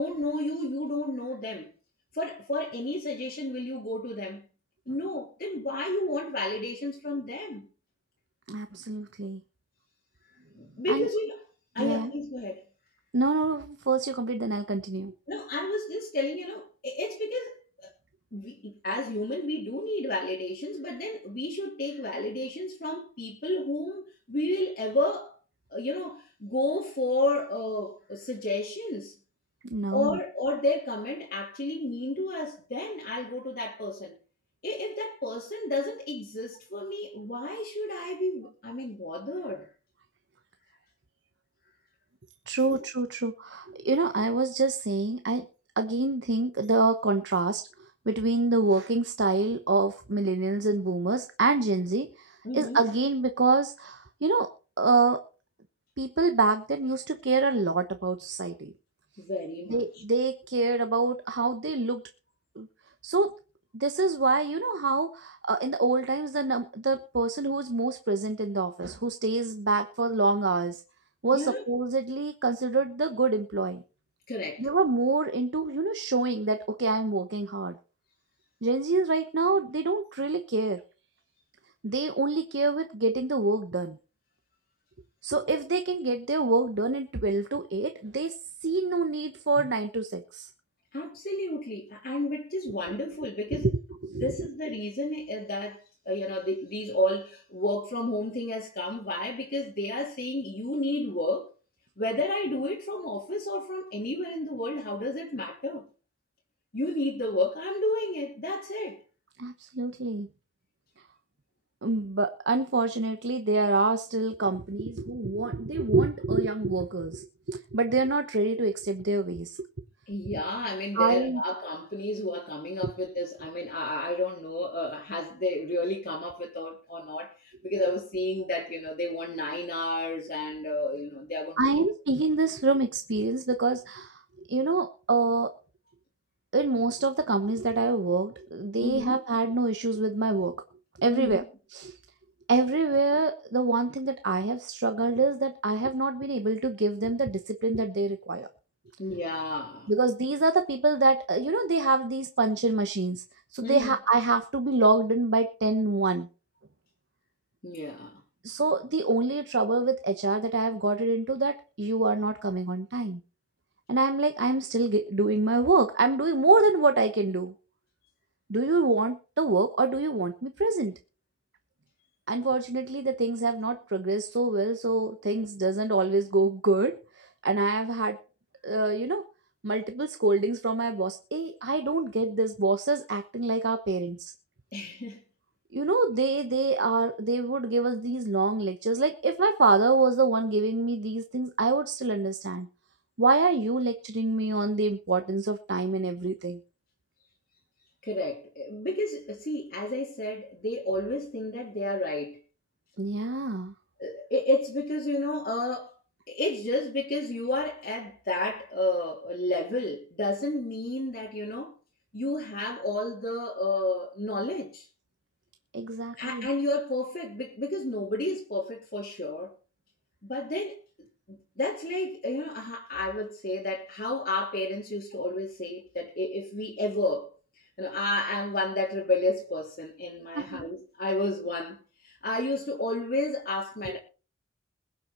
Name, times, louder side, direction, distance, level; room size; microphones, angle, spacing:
voice 1, 0.0-1.7 2.1-4.4 4.9-7.7 10.5-11.4 11.7-12.6 15.3-17.9 18.3-25.3 25.7-29.1 29.9-34.2 34.6-39.7 42.6-42.8 52.4-52.8 59.2-59.8 71.3-71.6 74.3-74.7 90.9-93.7 94.2-101.5 102.0-105.8 106.7-109.0 120.1-131.9 138.8-139.2 141.1-141.4 149.0-149.9 153.6-154.0 157.6-158.2 184.7-185.2 198.0-202.4 204.0-205.9 206.3-211.7 212.1-214.8 216.2-219.5 220.2-227.3 227.8-231.8 232.0-234.0, left 1 dB, 50° left, 3.3 m, -31 dB
voice 2, 8.5-9.4 10.9-11.1 11.8-12.1 13.1-15.1 29.7-30.2 42.5-45.5 45.8-47.6 48.1-54.5 54.8-55.2 56.0-58.7 59.7-62.0 62.6-62.7 63.0-63.3 63.7-70.8 71.2-73.8 74.6-77.8 78.6-80.8 81.8-84.0 85.2-88.3 88.6-90.5 93.5-93.8 94.0-94.3 109.4-110.3 111.8-119.6 121.0-121.4 131.6-134.1 134.5-135.5 136.5-140.5 141.0-141.4 141.7-141.9 142.5-148.5 149.9-153.2 153.5-156.3 158.4-163.2 163.9-167.5 168.5-170.9 172.3-178.2 178.6-179.2 179.6-184.3 185.7-192.7 193.2-196.6 203.0-203.7 215.7-216.5 230.3-230.6, right 3 dB, 75° right, 1.0 m, -26 dB
22.0 x 7.6 x 3.9 m
head